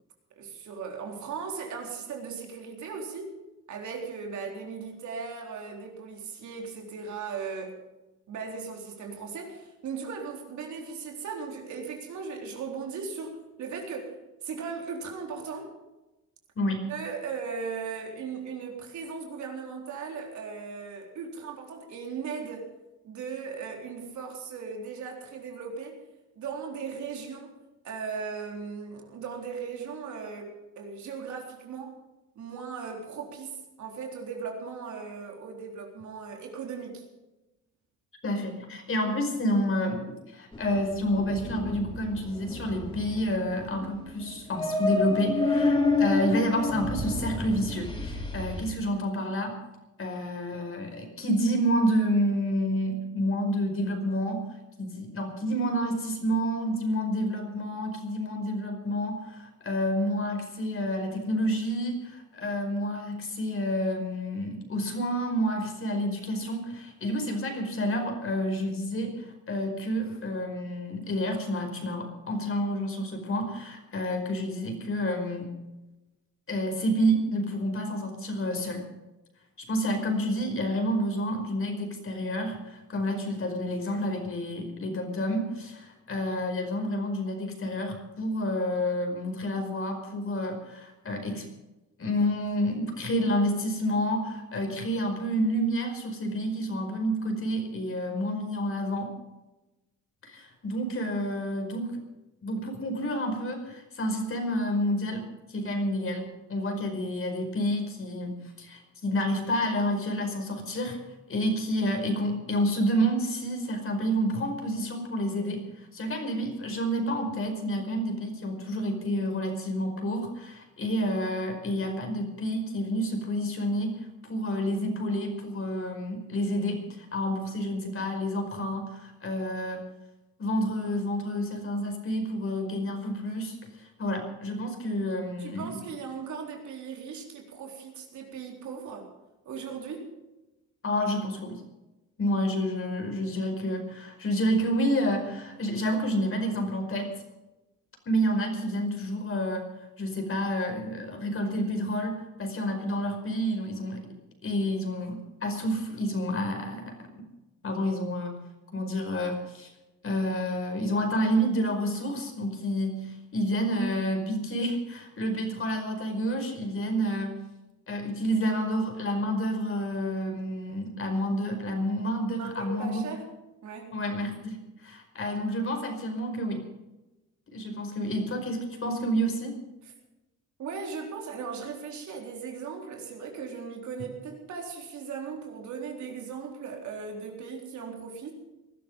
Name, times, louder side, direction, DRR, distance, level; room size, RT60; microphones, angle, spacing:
voice 1, 0.4-3.3 3.7-7.8 8.3-14.2 14.4-15.7 16.9-22.7 23.0-26.0 26.4-27.5 27.8-32.0 32.4-37.0 135.4-139.1 139.5-140.1 172.4-173.2 173.6-173.9 180.6-188.3, right 5 dB, 70° right, 1 dB, 4.0 m, -38 dB
voice 2, 16.5-16.9 38.2-40.0 40.3-49.5 50.0-54.4 54.8-75.5 76.5-78.9 79.7-91.5 92.0-99.1 100.2-101.9 102.4-105.2 105.5-108.3 108.6-111.0 111.3-115.6 115.9-126.8 127.1-129.9 130.4-133.6 134.0-135.7 140.8-141.6 142.2-147.1 148.0-149.7 150.0-154.1 154.4-157.1 157.6-158.4 158.7-159.7 160.0-167.4 167.9-173.0 173.9-176.6 177.5-179.5, equal, 45° left, 4 dB, 5.1 m, -29 dB
Ambient Drone Squeak Sounds, 40.5-48.7, left 3 dB, 15° left, 4.7 m, -29 dB
19.5 x 12.5 x 5.4 m, 1.0 s
cardioid pair, 90°, 30 cm